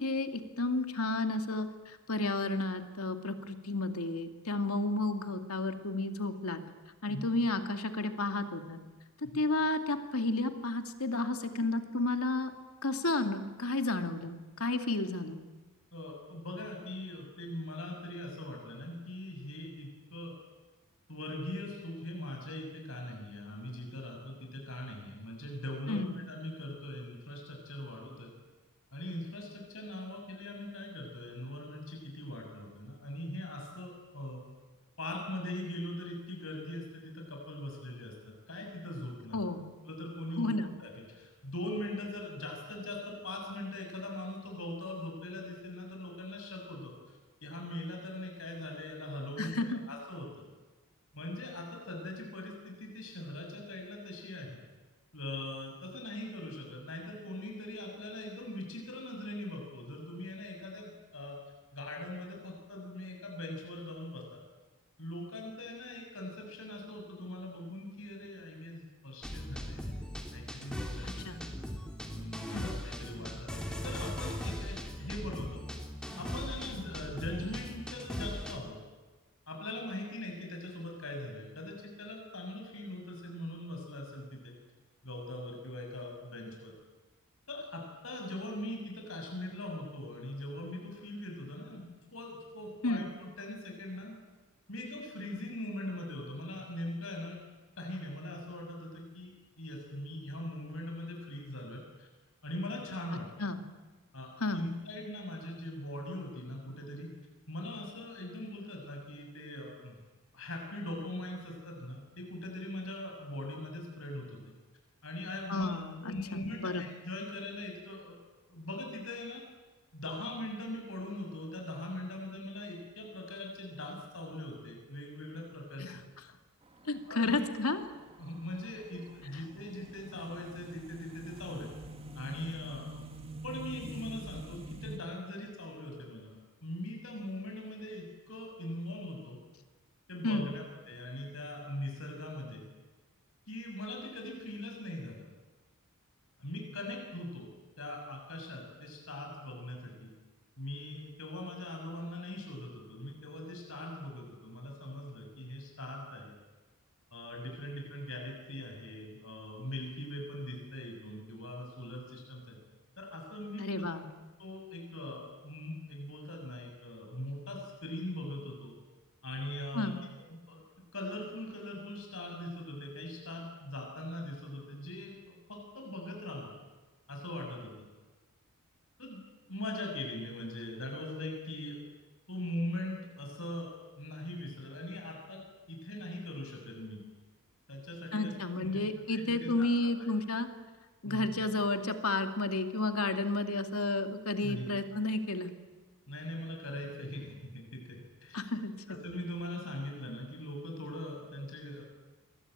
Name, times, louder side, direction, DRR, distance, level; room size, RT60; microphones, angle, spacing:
voice 1, 0.0-6.6 7.0-8.8 9.3-12.5 12.8-15.4 25.9-26.3 39.3-39.7 40.3-40.7 49.4-49.8 71.0-71.4 72.5-72.7 92.8-93.1 103.4-103.6 104.4-104.7 115.5-116.8 125.8-126.0 126.8-127.8 140.2-140.5 163.6-164.1 169.7-170.0 188.1-190.5 191.0-195.5 198.3-199.0, left 2 dB, 85° left, 7 dB, 2.5 m, -32 dB
voice 2, 15.9-20.3 21.1-26.0 26.3-28.3 28.9-34.4 35.0-38.1 38.5-39.4 39.9-50.3 51.1-54.6 55.1-61.4 61.7-64.4 65.0-70.0 70.3-71.4 72.1-75.6 76.2-78.8 79.5-84.6 85.0-86.7 87.5-94.1 94.7-97.5 97.8-99.3 99.6-102.1 102.4-103.3 104.1-107.1 107.5-110.0 110.3-114.4 115.0-118.2 118.5-119.4 119.9-126.0 127.1-127.5 128.2-131.7 132.1-133.1 133.4-139.4 140.1-142.7 143.5-145.2 146.4-147.5 147.8-150.1 150.6-156.4 157.1-162.6 163.0-163.9 164.4-168.7 169.2-169.9 170.3-170.6 170.9-176.5 177.1-177.9 179.0-179.2 179.5-181.8 182.3-183.7 184.0-185.4 185.7-187.0 187.7-188.3 188.6-189.7 191.0-191.3 194.4-194.6 196.1-198.4 198.9-201.8, left 1 dB, 65° left, 1 dB, 6.5 m, -41 dB
sound 1, 69.2-78.6, equal, 5° left, 3.2 m, -39 dB
sound 2, 126.6-135.0, right 1 dB, 25° right, 2.3 m, -47 dB
27.5 x 23.0 x 9.1 m, 1.2 s
head